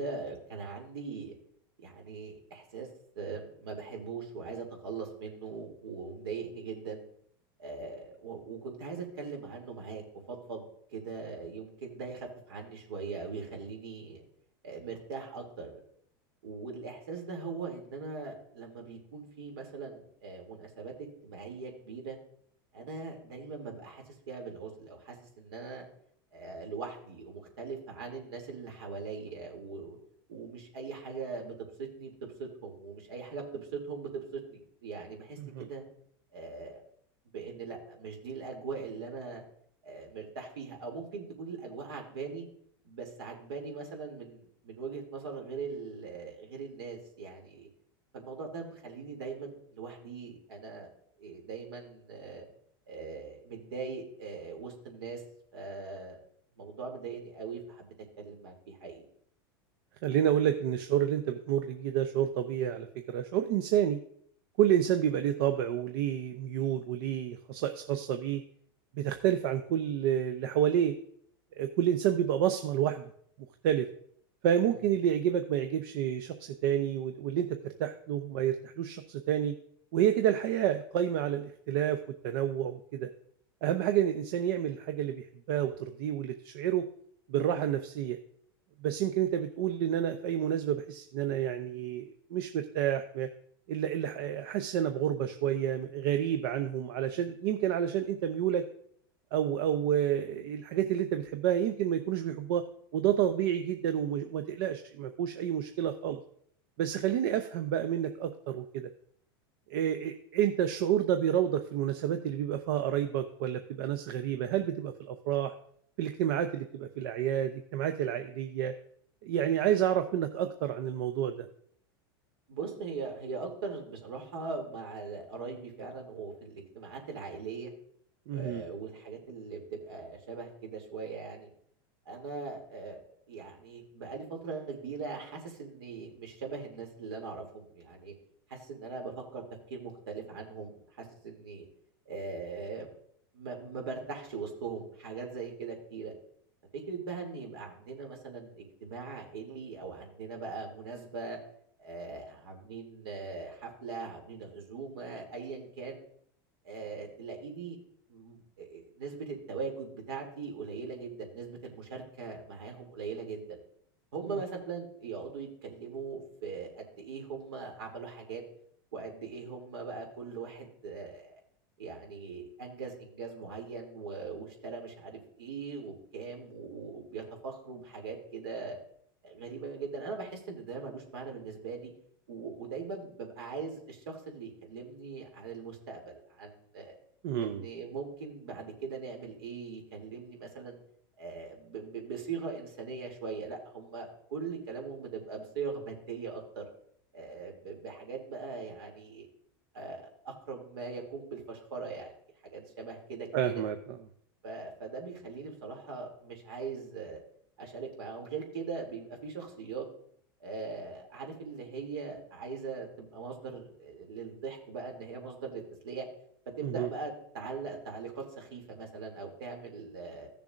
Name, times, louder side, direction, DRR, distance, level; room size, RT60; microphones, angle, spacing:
voice 1, 0.0-1.4 1.8-2.9 3.1-7.1 7.6-14.3 14.6-15.8 16.4-22.2 22.7-25.8 26.3-30.0 30.3-32.1 32.4-35.8 36.3-36.8 37.3-39.4 39.8-42.4 42.8-47.7 48.1-50.9 51.2-52.5 52.9-55.2 55.5-56.2 56.6-59.0 74.7-74.8 122.5-127.7 128.3-131.5 132.1-133.0 133.3-138.1 138.5-141.7 142.1-142.9 143.3-146.1 146.7-151.4 151.8-156.0 156.6-157.8 158.1-163.6 164.1-168.4 168.9-171.4 171.8-178.8 179.2-181.9 182.3-187.0 187.4-190.8 191.2-196.7 197.1-199.3 199.7-202.1 202.5-203.6 204.4-207.2 207.6-209.9 210.4-216.1 216.6-220.3, right 5 dB, 85° right, 1 dB, 2.7 m, -41 dB
voice 2, 60.0-64.0 64.6-68.4 69.0-70.9 71.6-73.1 73.6-73.9 74.4-79.5 79.9-83.1 83.6-86.9 87.3-88.2 88.8-93.3 93.7-98.7 99.3-102.6 102.9-106.2 106.8-108.9 109.7-115.5 116.0-118.7 119.2-121.5 128.3-128.6 164.3-164.4 187.2-187.6 203.3-203.8 216.6-216.9, right 10 dB, 65° right, 7 dB, 0.7 m, -29 dB
15.5 x 6.9 x 2.5 m, 0.66 s
supercardioid pair, 115°, 13 cm